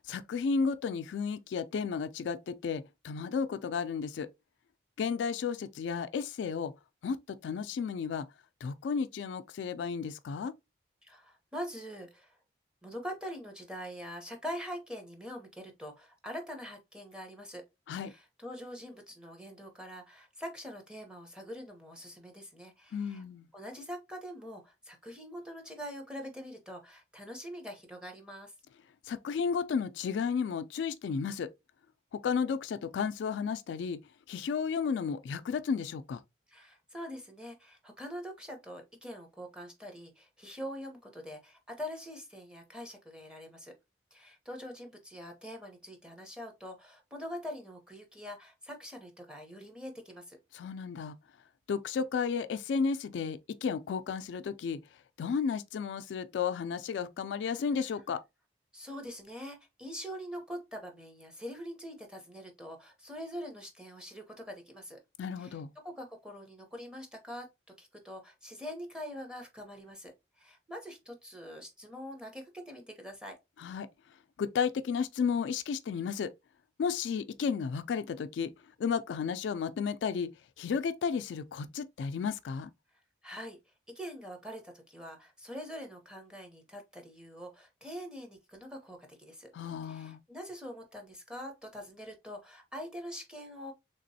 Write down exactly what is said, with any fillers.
作品ごとに雰囲気やテーマが違ってて戸惑うことがあるんです。現代小説やエッセイをもっと楽しむにはどこに注目すればいいんですか？まず、物語の時代や社会背景に目を向けると新たな発見があります。はい。登場人物の言動から作者のテーマを探るのもおすすめですね。うん。同じ作家でも作品ごとの違いを比べてみると楽しみが広がります。作品ごとの違いにも注意してみます。他の読者と感想を話したり、批評を読むのも役立つんでしょうか？そうですね。他の読者と意見を交換したり、批評を読むことで新しい視点や解釈が得られます。登場人物やテーマについて話し合うと、物語の奥行きや作者の意図がより見えてきます。そうなんだ。読書会や エスエヌエス で意見を交換するとき、どんな質問をすると話が深まりやすいんでしょうか？そうですね。印象に残った場面やセリフについて尋ねると、それぞれの視点を知ることができます。なるほど。どこが心に残りましたかと聞くと、自然に会話が深まります。まず一つ質問を投げかけてみてください。はい。具体的な質問を意識してみます。もし意見が分かれたとき、うまく話をまとめたり、広げたりするコツってありますか？はい。意見が分かれたときは、それぞれの考えに立った理由を丁寧に聞くのが効果的です。ああ、なぜそう思ったんですかと尋ねると、相手の視点を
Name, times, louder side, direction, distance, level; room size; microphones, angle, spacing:
voice 1, 0.1-4.3 5.0-6.7 7.0-8.3 8.6-10.5 17.9-18.1 22.9-23.5 29.1-31.5 32.1-34.0 34.3-36.2 50.5-51.2 51.7-54.8 55.2-58.2 65.2-65.7 73.6-73.9 74.4-76.3 76.8-78.5 78.8-80.3 80.6-82.7 89.5-90.2, left 6 dB, 80° left, 0.3 m, -33 dB
voice 2, 11.0-12.4 12.8-17.6 18.0-23.2 23.5-28.5 36.5-43.7 44.1-50.4 58.7-65.0 65.4-67.5 67.8-70.1 70.4-73.4 83.2-83.6 83.9-89.5 89.8-93.7, equal, 5° right, 0.8 m, -44 dB
3.4 x 2.9 x 2.7 m
head